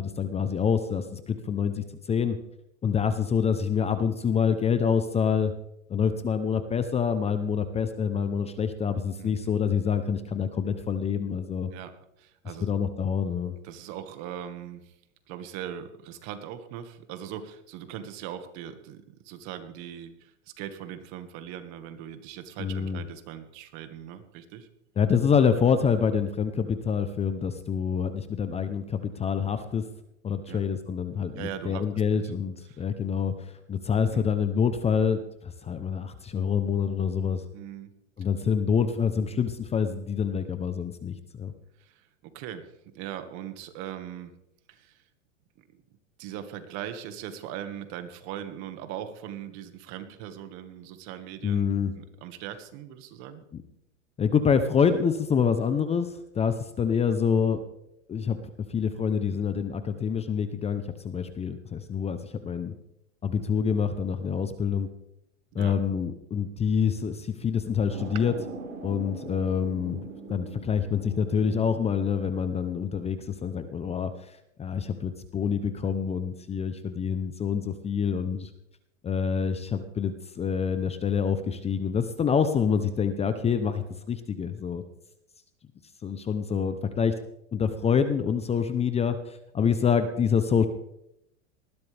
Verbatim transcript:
das dann quasi aus. Das ist ein Split von neunzig zu zehn. Und da ist es so, dass ich mir ab und zu mal Geld auszahle. Dann läuft es mal einen Monat besser, mal einen Monat besser, mal einen Monat schlechter. Aber es ist nicht so, dass ich sagen kann, ich kann da komplett von leben. Also, ja, also das wird auch noch dauern. Ja. Das ist auch, ähm, glaube ich, sehr riskant auch. Ne? Also so, so, du könntest ja auch die, die, sozusagen die, das Geld von den Firmen verlieren, ne? Wenn du dich jetzt falsch mhm. entscheidest beim Traden, ne? Richtig? Ja, das ist halt der Vorteil bei den Fremdkapitalfirmen, dass du halt nicht mit deinem eigenen Kapital haftest oder tradest, sondern halt ja, mit ja, deren Geld und ja genau. Und du zahlst halt dann im Notfall, was zahlt man, achtzig Euro im Monat oder sowas. Mhm. Und dann sind im Notfall, also im schlimmsten Fall sind die dann weg, aber sonst nichts. Ja. Okay, ja, und ähm, dieser Vergleich ist jetzt vor allem mit deinen Freunden und aber auch von diesen Fremdpersonen in sozialen Medien mhm. am stärksten, würdest du sagen? Ja gut, bei Freunden ist es nochmal was anderes. Da ist es dann eher so, ich habe viele Freunde, die sind halt den akademischen Weg gegangen. Ich habe zum Beispiel, das heißt nur, also ich habe mein Abitur gemacht, danach eine Ausbildung. Ja. Ähm, und die, viele sind halt studiert und ähm, dann vergleicht man sich natürlich auch mal, ne, wenn man dann unterwegs ist, dann sagt man, oh, ja, ich habe jetzt Boni bekommen und hier, ich verdiene so und so viel und äh, ich hab, bin jetzt äh, in der Stelle aufgestiegen. Und das ist dann auch so, wo man sich denkt, ja, okay, mache ich das Richtige. So, das ist schon so ein Vergleich unter Freunden und Social Media. Aber ich sage, dieser Social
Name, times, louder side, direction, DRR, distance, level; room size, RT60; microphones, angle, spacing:
voice 1, 0.0-2.4 2.8-5.5 5.9-11.7 12.6-13.5 22.6-23.0 25.0-29.8 30.2-37.4 38.2-41.5 51.4-51.9 54.2-57.6 58.1-58.4 58.7-62.7 63.2-64.9 65.5-68.3 68.8-70.0 70.3-78.5 79.0-84.8 86.0-87.1 87.5-90.7, left 7 dB, 15° left, 10 dB, 0.8 m, -26 dB
voice 2, 12.2-12.7 13.6-14.9 15.3-24.7 30.5-30.6 31.4-31.8 32.7-32.8 34.0-34.3 37.5-37.9 41.8-44.3 44.7-45.0 46.2-51.7 51.9-53.4 65.5-65.7, right 10 dB, 45° right, 9 dB, 1.9 m, -40 dB
sound 1, 67.9-72.9, right 3 dB, 75° right, 4.4 m, -42 dB
19.5 x 15.0 x 3.5 m, 0.80 s
hypercardioid pair, 125°, 40 cm